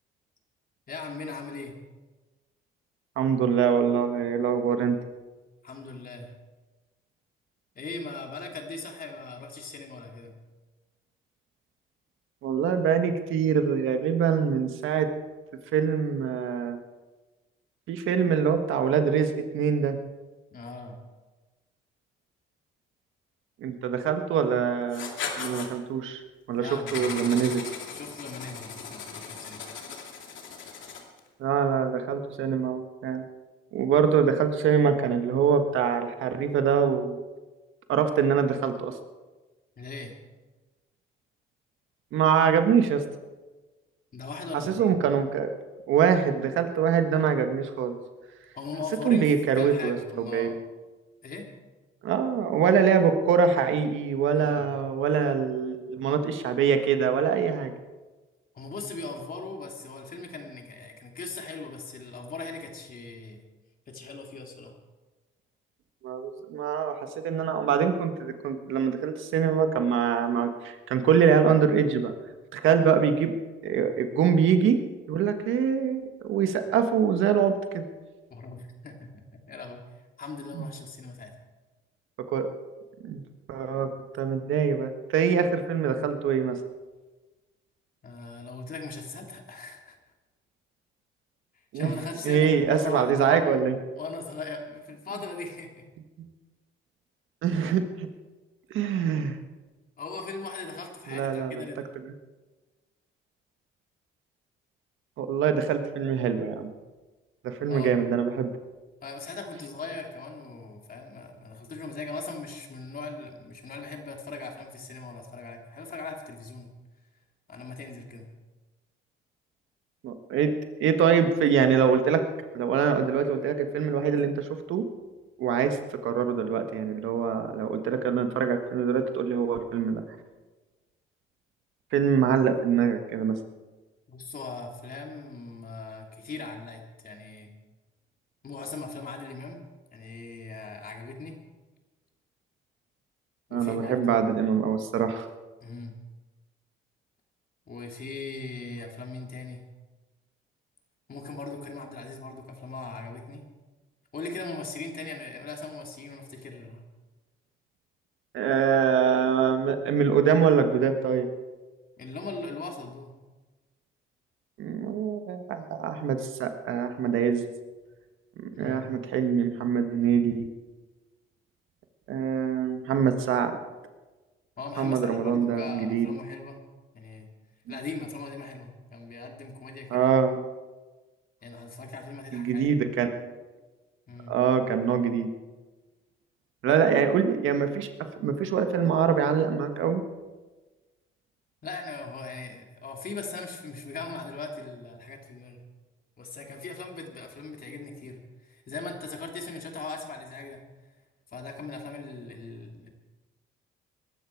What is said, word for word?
يا عمنا عامل ايه؟ الحمد لله. والله ايه الاخبار انت؟ الحمد لله. ايه ما بقالك قد ايه صح ما رحتش السينما ولا كده؟ والله بقالي كتير، غالبا من ساعة فيلم آه، في فيلم اللي هو بتاع ولاد رزق اتنين ده. اه. انت دخلته ولا ولا ما دخلتوش ولا لا شفته لما نزل؟ شفته لما نزل، في السينما. لا لا، دخلته سينما وبتاع. وبرضه دخلته سينما كان اللي هو بتاع الحريفة ده، وعرفت ان انا دخلته اصلا. ليه؟ ما عجبنيش يا اسطى. ده واحد ولا حاسسهم اتنين؟ كانوا ك... واحد، دخلت واحد ده ما عجبنيش خالص. هم حسيتهم موفرين في كام بيكروتوا يا حاجة اسطى هم. وجاي. ايه؟ اه، ولا لعب الكرة حقيقي، ولا اه. ولا المناطق الشعبية كده، ولا أي حاجة. هم بص بيأفوروا، بس هو الفيلم كان كان قصة حلوة، بس الأفورة هي اللي كانتش كانتش حلوة فيها الصراحة. ما ما حسيت إن أنا، وبعدين كنت كنت لما دخلت السينما كان مع, مع كان كل العيال أندر إيدج بقى. تخيل بقى بيجيب الجون بيجي يقول لك إيه ويسقفوا زي العبط كده. يا لهوي. الحمد لله ما رحتش السينما ساعتها. فكنت فكنت متضايق بقى. أنت إيه آخر فيلم دخلته إيه مثلا؟ آه لو قلت لك مش هتصدق. عشان ما دخلتش سينما غير إيه، آسف على مرة الإزعاج ولا إيه؟ وانا صغير في الفترة دي. هو فيلم واحد اللي دخلته في حياتي لا كان كده لا، رضا. تكتك. والله دخلت فيلم حلو يا عم. ده فيلم جامد، اه. انا بحبه. أنا ساعتها كنت صغير كمان وفاهم، ما ما دخلتوش بمزاج. أنا اصلا مش من النوع اللي مش من النوع اللي بحب اتفرج على افلام في السينما، ولا اتفرج عليها بحب اتفرج عليها في التلفزيون لما تنزل كده. ايه ايه طيب، في يعني لو قلت لك، لو انا دلوقتي قلت لك الفيلم الوحيد اللي انت شفته وعايز تكرره دلوقتي، يعني اللي هو لو قلت لك انا اتفرج على الفيلم دلوقتي تقول لي هو الفيلم ده، فيلم معلق في دماغك كده مثلا. بصوا افلام آه، كتير علقت يعني. معظم افلام عادل امام يعني آه، عجبتني. انا وفي بحب برضه عادل امام قوي الصراحه. مم. وفي افلام مين تاني؟ ممكن برضه كريم عبد العزيز برضه كافلامها عجبتني. قول لي كده ممثلين تاني، انا لا اسامي ممثلين وانا افتكر. آه، من القدام ولا الجداد طيب؟ اللي هم ال- الوسط دول. احمد السقا، احمد عز، مم. احمد حلمي، محمد هنيدي، آه، محمد سعد، هو محمد محمد سعد رمضان برضه ده كأفلامه جديد. حلوة يعني. القديم أفلامه القديمة حلوة، كان بيقدم كوميديا كده. اه، يعني لو اتفرجت على فيلم هتضحك عادي. الجديد كان، مم. اه كان نوع جديد. لا لا، يعني قول يعني ما فيش ما فيش ولا فيلم عربي علق معاك قوي. لا يعني هو يعني هو في، بس أنا مش مش مجمع دلوقتي ال- الحاجات في دماغي. بس كان في أفلام بت... أفلام بتعجبني كتير. زي ما أنت ذكرت اسم من شوية، هو آسف على الإزعاج ده. فده كان من الأفلام ال... ال...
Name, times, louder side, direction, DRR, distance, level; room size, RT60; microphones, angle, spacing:
voice 1, 0.9-1.7 5.6-6.3 7.7-10.4 20.5-21.0 26.6-27.5 27.9-29.6 39.8-40.1 44.1-45.0 48.5-49.3 49.6-50.6 51.2-51.5 54.4-54.7 58.5-63.4 63.9-64.7 78.3-79.8 80.2-81.3 88.0-90.0 91.5-93.6 94.0-95.8 100.0-101.9 107.7-107.9 109.0-116.7 117.5-118.3 134.1-137.5 138.4-139.6 139.9-141.4 143.5-144.1 145.6-146.0 147.7-149.6 151.1-153.4 154.1-156.8 162.0-163.1 168.5-168.9 174.6-176.6 176.9-177.3 177.7-180.1 181.4-182.7 184.1-184.3 191.6-195.6 196.2-200.6 201.3-202.9, left 3 dB, 45° left, 2 dB, 3.3 m, -39 dB
voice 2, 3.2-5.0 12.4-15.1 15.7-16.8 17.9-20.0 23.6-25.1 25.4-26.2 26.5-27.7 31.4-33.2 33.7-37.2 37.9-39.0 42.1-43.0 44.7-45.5 45.9-48.0 49.0-50.5 52.0-57.7 66.0-72.1 72.5-73.3 73.6-74.8 75.1-77.8 80.5-80.7 82.3-82.5 83.0-83.2 83.5-83.9 84.2-86.6 91.7-92.0 92.2-93.7 96.2-96.3 97.4-98.1 98.7-99.4 101.1-101.6 105.2-106.7 107.4-108.5 120.0-120.5 120.8-122.2 122.5-124.8 125.4-125.8 126.0-130.0 131.9-133.3 143.5-145.2 158.3-161.3 164.6-167.5 168.4-170.5 172.1-173.6 174.8-176.1 179.9-180.4 182.3-183.1 184.3-185.3 186.6-187.9 188.2-190.0, right 7 dB, 85° right, 7 dB, 1.5 m, -24 dB
Writing, 24.9-25.7 26.9-31.2, left 6 dB, 75° left, 2.7 m, -37 dB
21.5 x 12.0 x 4.7 m, 1.2 s
cardioid pair, 90°, 20 cm